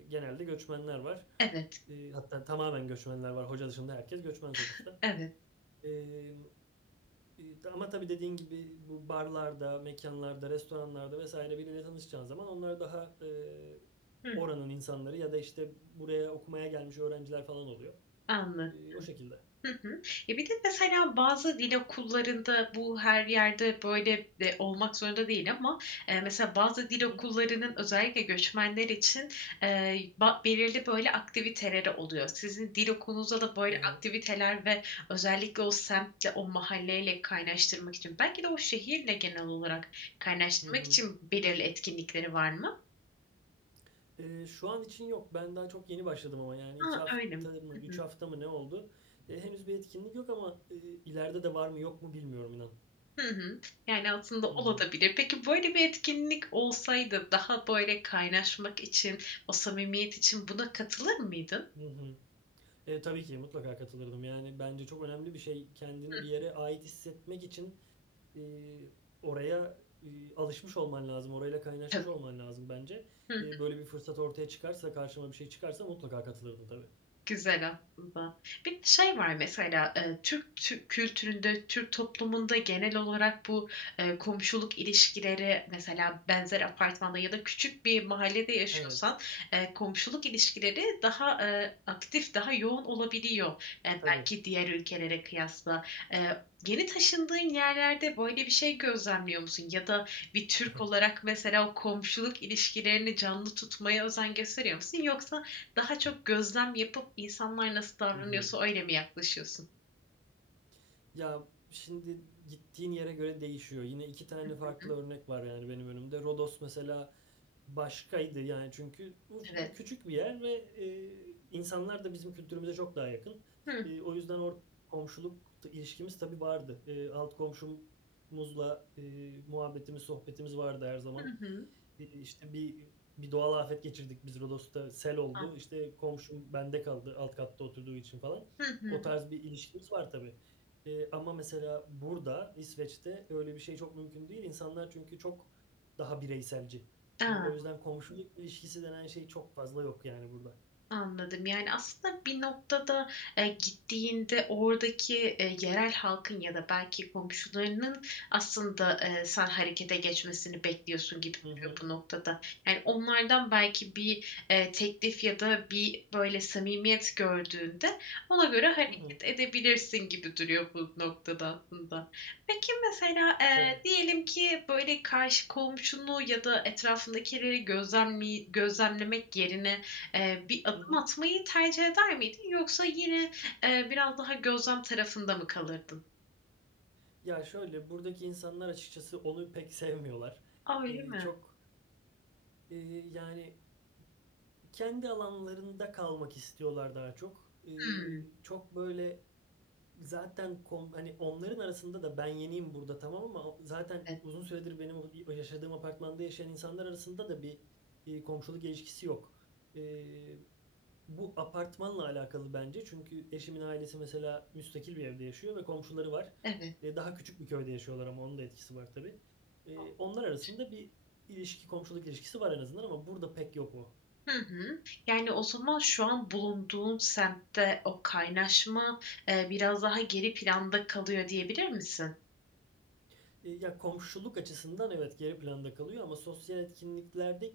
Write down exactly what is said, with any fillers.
Genelde göçmenler var. Evet. Eee, hatta tamamen göçmenler var. Hoca dışında herkes göçmen sonuçta. Evet. Emm, eee, ama tabii dediğin gibi bu barlarda, mekânlarda, restoranlarda vs. biriyle tanışacağın zaman onlar daha, eee, Hıh. oranın insanları ya da, işte, buraya okumaya gelmiş öğrenciler falan oluyor. Anladım. Eee, o şekilde. Hı hı. Ya, bir de mesela bazı dil okullarında bu her yerde böyle de olmak zorunda değil ama, eee, mesela bazı dil Hı hı. okullarının özellikle göçmenler için, eee, ba belirli böyle aktiviteleri oluyor. Sizin dil okulunuzda da Hı böyle hı. aktiviteler ve özellikle o semtle, o mahalleyle kaynaştırmak için belki de o şehirle genel olarak Hı kaynaştırmak hı. için belirli etkinlikleri var mı? Eee, şu an için yok. Ben daha çok yeni başladım ama yani iki A, öyle mi? hafta mı, Hı üç hı. hafta mı ne oldu? Eee, henüz bir etkinlik yok ama, eee, ileride de var mı yok mu bilmiyorum inan. Hı hı. Yani aslında Hı hı. olabilir. Peki böyle bir etkinlik olsaydı daha böyle kaynaşmak için, o samimiyet için buna katılır mıydın? Hı hı. Eee, tabii ki mutlaka katılırdım. Yani bence çok önemli bir şey. Kendini Hı. bir yere ait hissetmek için, eee, oraya, eee, alışmış olman lazım. Orayla kaynaşmış Tabii. olman lazım bence. Hı hı. Eee, böyle bir fırsat ortaya çıkarsa, karşıma bir şey çıkarsa mutlaka katılırdım tabii. Güzel aslında. Bir de şey var mesela, eee, Türk tü kültüründe, Türk toplumunda genel olarak bu, eee, komşuluk ilişkileri mesela benzer apartmanda ya da küçük bir mahallede Evet. yaşıyorsan, eee, komşuluk ilişkileri daha, eee, aktif, daha yoğun olabiliyor, eee, Tabii. belki diğer ülkelere kıyasla. Eee, yeni taşındığın yerlerde böyle bir şey gözlemliyor musun? Ya da bir Türk olarak mesela o komşuluk ilişkilerini canlı tutmaya özen gösteriyor musun? Yoksa daha çok gözlem yapıp insanlar nasıl Hı hı. davranıyorsa öyle mi yaklaşıyorsun? Ya, şimdi gittiğin yere göre değişiyor. Yine iki Hı tane hı. farklı örnek var yani benim önümde. Rodos mesela başkaydı yani çünkü uf Evet. küçük bir yer ve, eee, insanlar da bizim kültürümüze çok daha yakın. Hıh. Eee, o yüzden or komşuluk t ilişkimiz tabii vardı. Eee, alt komşumuzla, eee, muhabbetimiz, sohbetimiz vardı her Hı zaman. hı. İii, işte, bir bir doğal afet geçirdik biz Rodos'ta, sel A oldu. İşte, komşum bende kaldı alt katta oturduğu için falan. Hı O hı. tarz bir ilişkimiz var tabii. Eee, ama mesela burada, İsveç'te öyle bir şey çok mümkün değil. İnsanlar çünkü çok daha bireyselci. Eee, A! o yüzden komşuluk ilişkisi denen şey çok fazla yok yani burada. Anladım. Yani, aslında bir noktada, eee, gittiğinde oradaki, eee, yerel halkın ya da belki komşularının aslında, eee, sen harekete geçmesini bekliyorsun gibi Hı duruyor hı. bu noktada. Yani, onlardan belki bir, eee, teklif ya da bir, böyle, samimiyet gördüğünde ona göre Hı hı. hareket edebilirsin gibi duruyor bu noktada aslında. Peki, mesela, eee, Tabii. diyelim ki, böyle, karşı komşunu ya da etrafındakileri gözlemley gözlemlemek yerine, eee, bir Hı adım hı. atmayı tercih eder miydin yoksa yine, eee, biraz daha gözlem tarafında mı kalırdın? Ya, şöyle, buradaki insanlar açıkçası onu pek sevmiyorlar. A, öyle Eee, mi? çok, eee, yani kendi alanlarında kalmak istiyorlar daha çok. Hımm. Eee, çok, böyle, zaten kom hani, onların arasında da ben yeniyim burada tamam ama o zaten Evet. uzun süredir benim o i yaşadığım apartmanda yaşayan insanlar arasında da bir, iii, komşuluk ilişkisi yok. Eee, bu apartmanla alakalı bence çünkü eşimin ailesi mesela müstakil bir evde yaşıyor ve komşuları var. Evet. Eee, daha küçük bir köyde yaşıyorlar ama onun da etkisi var tabii. Eee, onlar arasında bir ilişki, komşuluk ilişkisi var en azından ama burada pek yok o. Hı hı. Yani, o zaman şu an bulunduğun semtte o kaynaşma, eee, biraz daha geri planda kalıyor diyebilir misin? Eee, ya, komşuluk açısından evet, geri planda kalıyor ama sosyal etkinliklerde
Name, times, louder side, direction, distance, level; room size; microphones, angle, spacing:
voice 1, 0.0-1.2 1.9-5.0 5.8-6.5 7.4-13.8 14.3-18.0 18.7-19.4 27.1-27.2 33.7-34.0 40.6-41.0 44.2-47.1 47.4-48.9 49.3-52.7 54.5-54.8 61.7-62.2 62.9-67.8 68.3-68.9 69.2-69.8 70.0-73.0 73.4-76.9 88.7-89.0 94.0-94.2 108.1-108.5 111.1-117.1 117.7-123.4 123.8-124.5 124.9-125.4 125.7-127.8 128.3-131.3 132.1-132.9 133.2-138.4 138.9-140.3 140.8-145.4 146.0-146.8 147.3-150.5 161.4-161.8 168.9-169.2 173.6-173.8 180.7-181.0 187.2-190.4 190.9-191.4 192.7-193.5 194.7-199.2 200.0-207.6 208.1-209.3 209.7-210.5 211.1-216.3 216.8-219.1 219.7-220.9 221.3-223.9 233.1-237.5, right 4 dB, 85° right, 0.6 m, -40 dB
voice 2, 4.5-5.3 14.2-14.4 18.3-18.7 19.6-42.7 46.8-47.4 47.9-48.0 53.2-53.6 53.9-61.6 66.1-66.2 71.9-72.0 73.3-73.4 77.3-78.6 78.8-91.7 92.1-96.3 96.6-109.6 114.8-114.9 119.4-119.7 123.7-123.9 131.2-131.6 135.3-135.4 138.6-139.0 147.2-147.5 150.9-161.3 161.8-168.9 169.2-172.3 172.6-186.0 190.7-191.3 197.8-198.2 204.1-204.2 216.4-216.7 219.8-219.9 224.3-232.1, left 4 dB, 55° left, 0.6 m, -32 dB
4.4 x 2.3 x 3.5 m
head